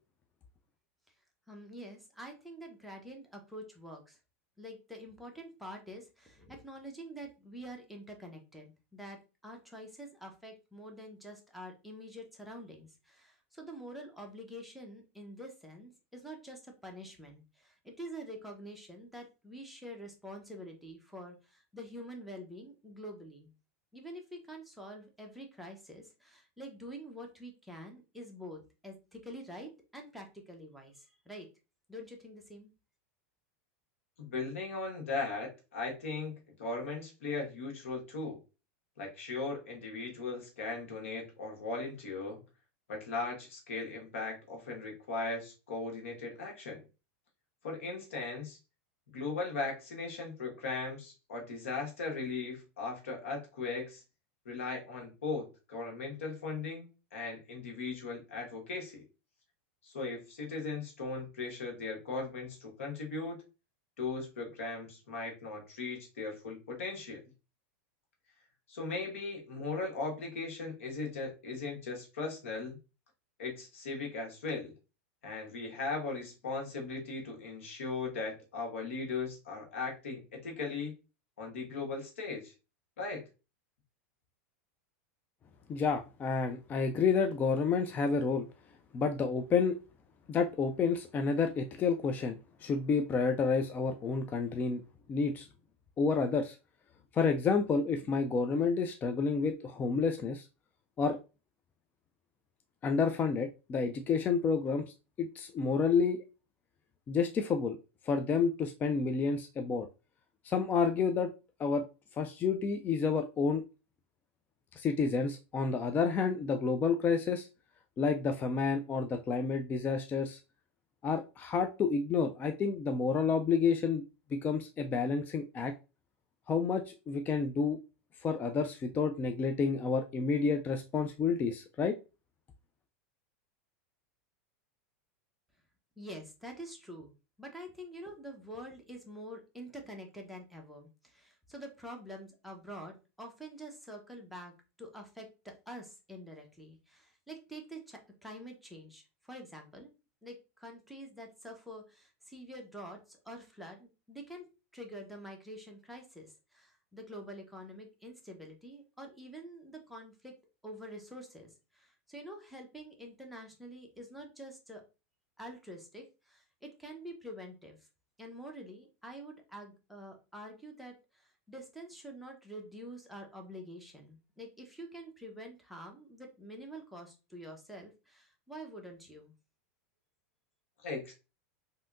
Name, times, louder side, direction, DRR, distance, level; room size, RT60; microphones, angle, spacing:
voice 1, 1.5-4.2 4.6-23.5 23.9-31.5 31.9-32.7 136.0-137.1 137.4-144.5 144.8-149.9 150.2-160.3 160.6-164.8 165.4-167.8 168.2-179.3, equal, ahead, 1 dB, 0.8 m, -47 dB
voice 2, 34.2-36.3 36.6-38.4 39.0-42.4 42.9-46.8 47.6-48.6 49.1-54.0 54.4-59.0 59.8-63.4 64.0-67.2 68.7-72.8 73.4-74.7 75.2-80.9 81.4-82.5 83.0-83.2 180.8-181.1, left 3 dB, 90° left, 1 dB, 1.2 m, -38 dB
voice 3, 85.7-88.5 88.9-89.8 90.3-94.8 95.1-95.5 96.0-96.6 97.1-100.5 101.0-101.2 102.8-104.9 105.2-106.2 107.1-107.8 108.0-109.9 110.4-111.3 111.6-111.8 112.2-113.6 114.8-117.5 118.0-120.4 121.0-124.0 124.3-125.7 126.5-127.8 128.2-132.0, left 5 dB, 25° left, 6 dB, 0.3 m, -30 dB
3.3 x 2.7 x 2.5 m, 0.29 s
hypercardioid pair, 115°, 7 cm